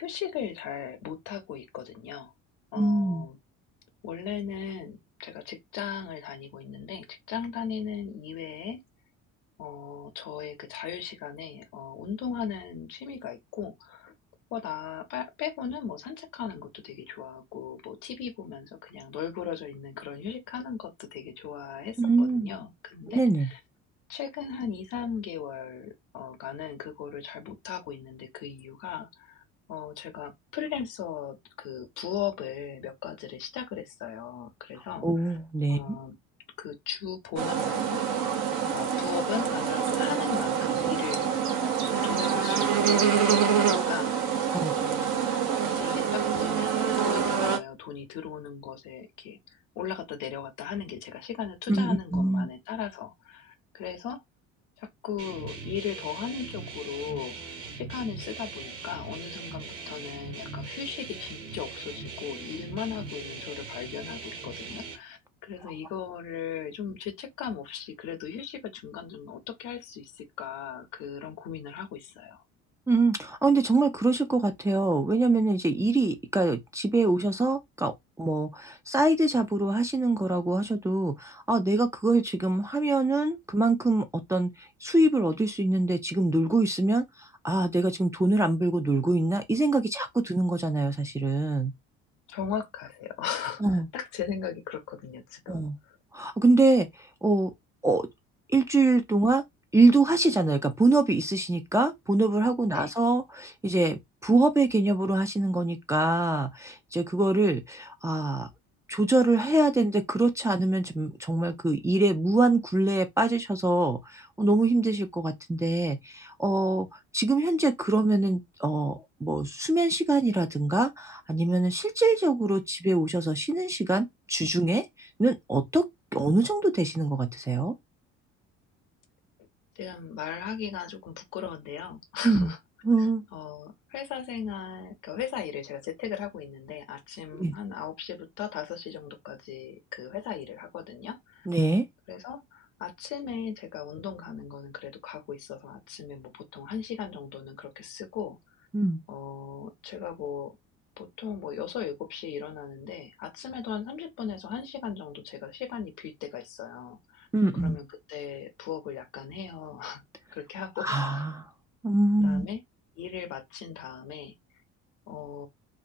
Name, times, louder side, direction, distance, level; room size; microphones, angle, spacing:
voice 1, 0.0-2.3 2.7-3.4 4.0-8.8 9.6-14.1 14.5-23.6 24.1-29.4 29.7-35.4 35.7-36.2 36.6-38.0 38.7-44.5 44.8-45.3 45.8-49.4 49.8-54.2 54.8-57.4 57.8-72.4 92.3-95.6 102.7-102.9 129.8-132.6 133.0-141.5 142.1-148.4 149.1-150.6 151.0-157.3 157.5-160.0 160.3-161.2 162.2-162.6 163.0-164.3 165.1-165.5, left 8 dB, 75° left, 0.7 m, -37 dB
voice 2, 2.8-3.3 22.0-22.5 23.1-23.5 35.0-35.8 44.5-44.7 51.7-52.5 72.9-84.5 84.8-87.0 87.4-91.7 93.6-93.9 95.5-95.8 96.1-96.9 97.2-97.5 97.8-98.1 98.5-99.4 99.7-108.5 108.9-116.9 117.1-125.8 126.1-127.7 132.2-132.5 132.8-133.2 137.4-137.5 141.5-141.8 148.7-149.0 157.3-157.8 160.8-161.5 161.8-162.5, right 2 dB, 10° right, 0.3 m, -24 dB
sound 1, 37.4-47.6, right 7 dB, 70° right, 0.8 m, -26 dB
sound 2, 55.2-65.0, right 4 dB, 45° right, 1.2 m, -40 dB
2.5 x 2.2 x 2.5 m
supercardioid pair, 95°, 31 cm